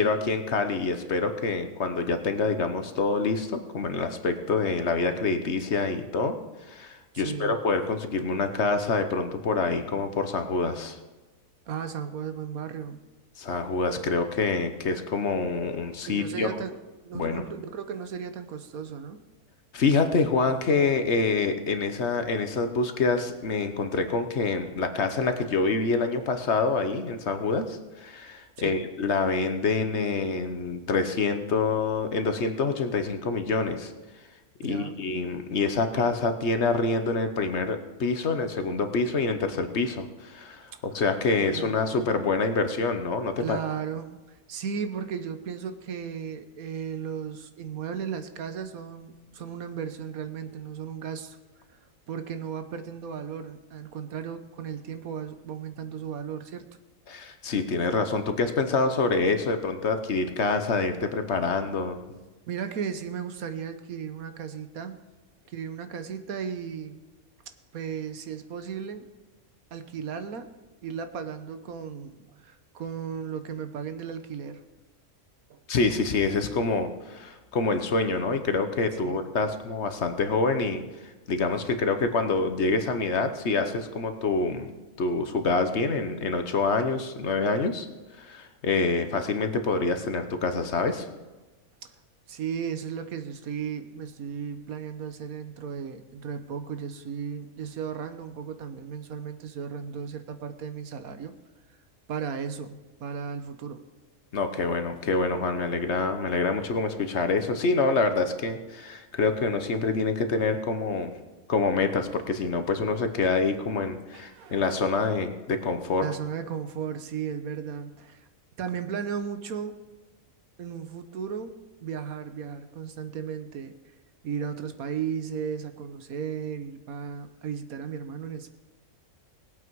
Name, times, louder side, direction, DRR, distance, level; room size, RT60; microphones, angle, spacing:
voice 1, 0.0-6.4 6.7-11.0 13.4-16.5 17.1-17.5 19.7-33.9 34.6-43.6 57.1-62.2 75.7-80.8 81.3-84.7 85.0-87.9 88.2-91.1 104.3-111.1 111.5-116.1, left 4 dB, 55° left, 8 dB, 1.2 m, -26 dB
voice 2, 7.1-7.6 11.7-13.0 16.1-16.8 17.0-19.2 28.6-28.8 34.6-35.0 41.4-42.2 43.4-51.4 51.7-51.8 52.1-56.7 62.5-65.0 65.5-67.0 67.7-69.1 69.7-70.5 70.8-74.6 75.5-75.6 79.0-79.3 91.8-91.9 92.3-101.3 102.1-103.9 114.1-114.7 116.0-118.3 118.6-119.8 120.6-123.7 124.2-128.5, right 7 dB, 85° right, 10 dB, 1.4 m, -35 dB
19.0 x 8.5 x 4.7 m, 1.2 s
omnidirectional pair, 1.5 m